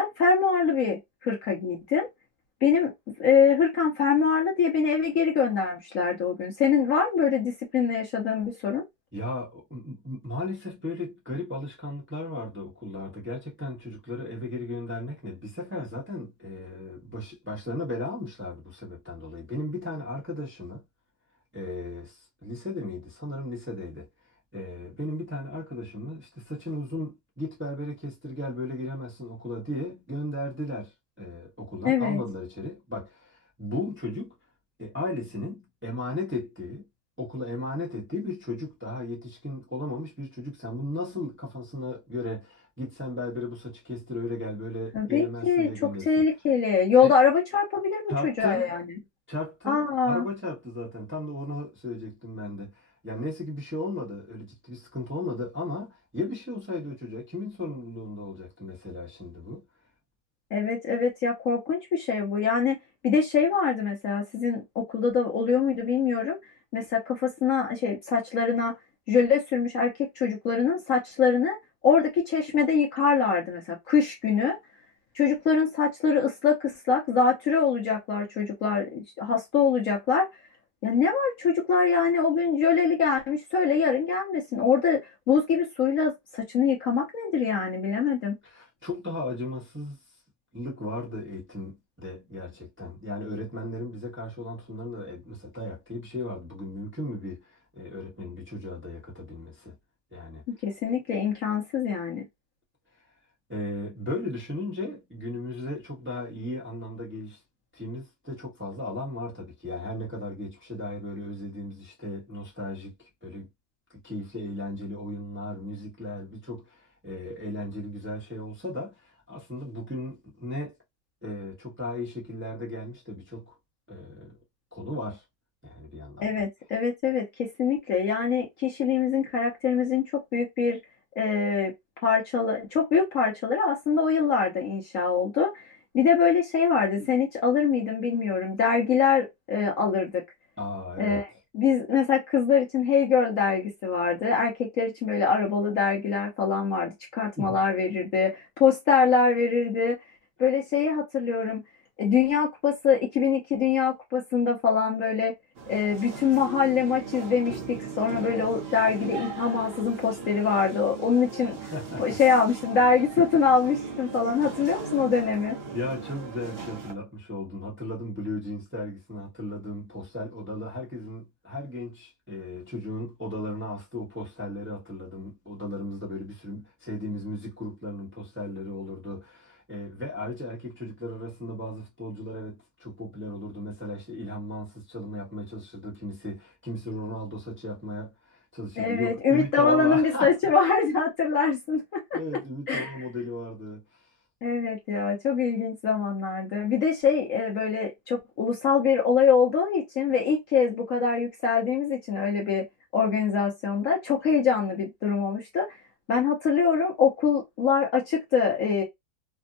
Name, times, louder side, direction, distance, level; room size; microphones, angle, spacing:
voice 1, 0.0-2.1 2.6-2.9 3.2-8.8 31.8-32.2 44.9-45.7 46.1-48.8 49.7-50.2 60.5-62.8 63.0-66.4 66.7-68.7 69.1-71.6 71.8-74.6 75.1-80.3 80.8-85.0 85.3-88.4 100.5-102.2 126.2-130.8 131.2-131.7 132.0-135.6 135.9-140.2 141.0-141.3 141.5-150.0 150.4-151.6 152.0-155.3 155.7-161.6 162.0-165.6 188.8-192.2 192.7-192.9 194.4-202.6 202.9-205.7 206.1-208.8, left 6 dB, 60° left, 0.9 m, -24 dB
voice 2, 9.1-20.9 21.5-24.1 24.5-34.3 34.8-36.9 37.2-46.3 47.0-47.1 48.1-48.7 49.3-59.7 88.4-90.0 90.5-99.8 100.1-100.4 103.5-107.4 107.7-113.5 114.0-120.8 121.2-123.5 123.9-124.4 124.7-125.2 125.6-126.3 140.6-141.2 147.4-147.6 161.7-162.2 165.7-190.4 192.1-194.1, left 2 dB, 10° right, 0.8 m, -35 dB
fast food shop ambience, 155.5-166.9, right 4 dB, 50° right, 0.8 m, -38 dB
3.4 x 2.0 x 2.5 m
omnidirectional pair, 1.8 m